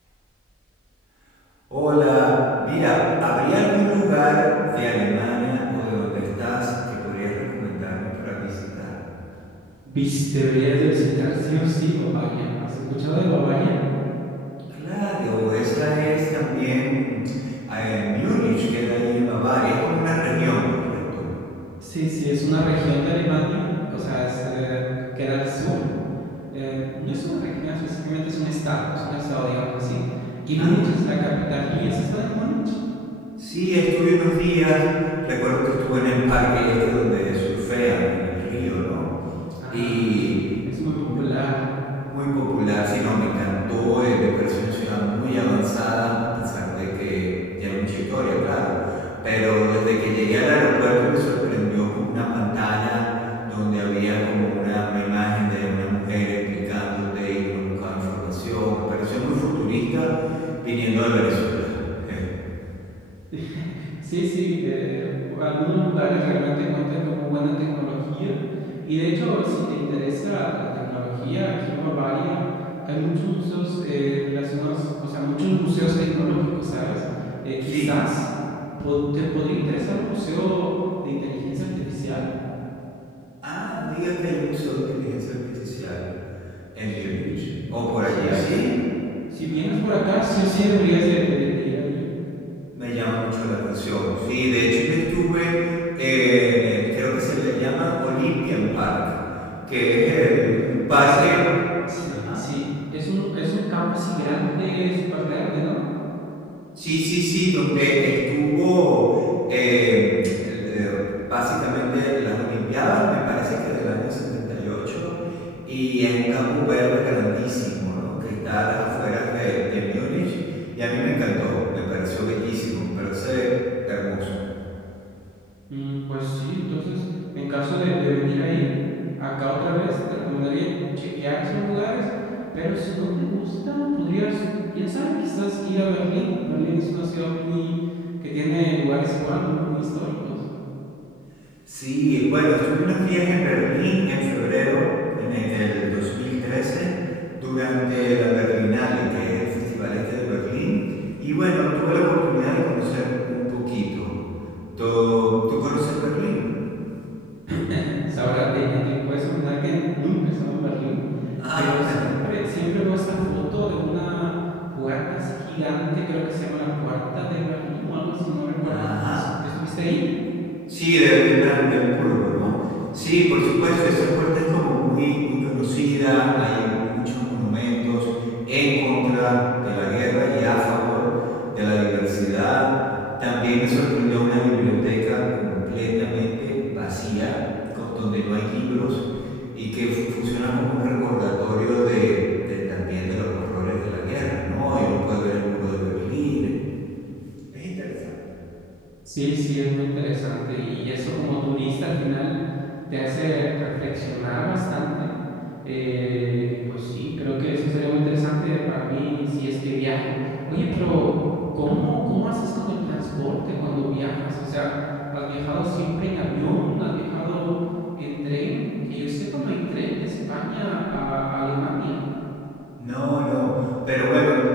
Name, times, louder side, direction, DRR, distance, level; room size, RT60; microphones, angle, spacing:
voice 1, 1.7-8.9 14.7-21.3 30.6-30.9 33.4-39.1 39.7-40.4 41.0-41.2 42.1-47.3 47.6-62.2 77.7-77.9 83.4-86.1 86.7-88.7 89.4-90.0 92.7-99.1 99.7-101.4 102.1-102.4 106.8-123.5 123.9-124.4 141.7-144.9 145.1-150.8 151.2-154.1 154.8-156.4 161.4-162.1 168.6-169.2 170.7-182.7 183.2-187.4 187.7-196.5 197.5-198.2 222.8-224.5, equal, 25° right, -10 dB, 1.3 m, -22 dB
voice 2, 9.8-13.8 21.8-25.8 26.5-32.7 39.6-41.6 63.3-72.4 72.8-78.2 78.8-80.7 81.0-82.3 86.9-87.6 88.2-88.4 89.3-92.1 93.0-93.1 100.1-100.2 101.0-101.2 101.9-102.6 102.9-105.8 125.7-127.0 127.3-128.7 129.2-132.1 132.5-134.4 134.7-137.7 138.2-140.4 157.5-164.3 164.7-170.0 199.1-202.4 202.9-205.1 205.6-211.1 211.5-217.5 218.0-222.0, right 1 dB, 60° right, -7 dB, 0.5 m, -24 dB
4.5 x 2.9 x 2.9 m, 3.0 s
head